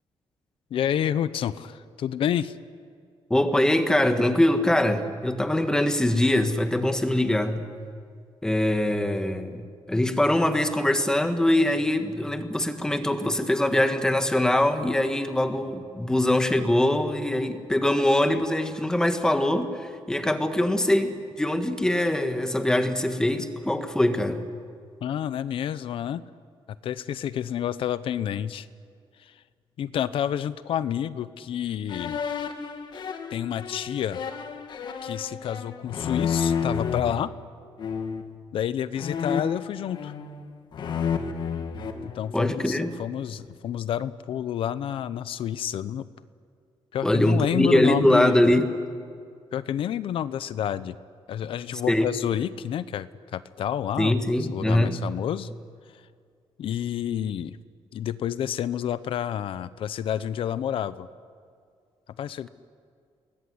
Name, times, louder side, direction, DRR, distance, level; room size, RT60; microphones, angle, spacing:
voice 1, 0.7-2.6 25.0-26.2 26.8-28.7 29.2-29.3 29.8-32.2 33.3-34.2 35.0-37.3 38.5-40.1 42.0-46.1 46.9-48.5 49.5-51.0 51.3-55.5 56.6-57.6 57.9-61.1 62.2-62.5, left 10 dB, 70° left, 15 dB, 0.9 m, -29 dB
voice 2, 3.3-7.6 8.4-24.5 42.3-43.0 47.0-48.7 51.9-52.1 54.0-55.0, left 1 dB, 5° left, 7 dB, 1.7 m, -23 dB
sound 1, 31.9-37.1 37.8-38.3 39.0-40.4 40.7-42.7, left 6 dB, 50° left, 1.7 m, -31 dB
29.0 x 21.0 x 9.7 m, 2.2 s
wide cardioid pair, 165°, 10 cm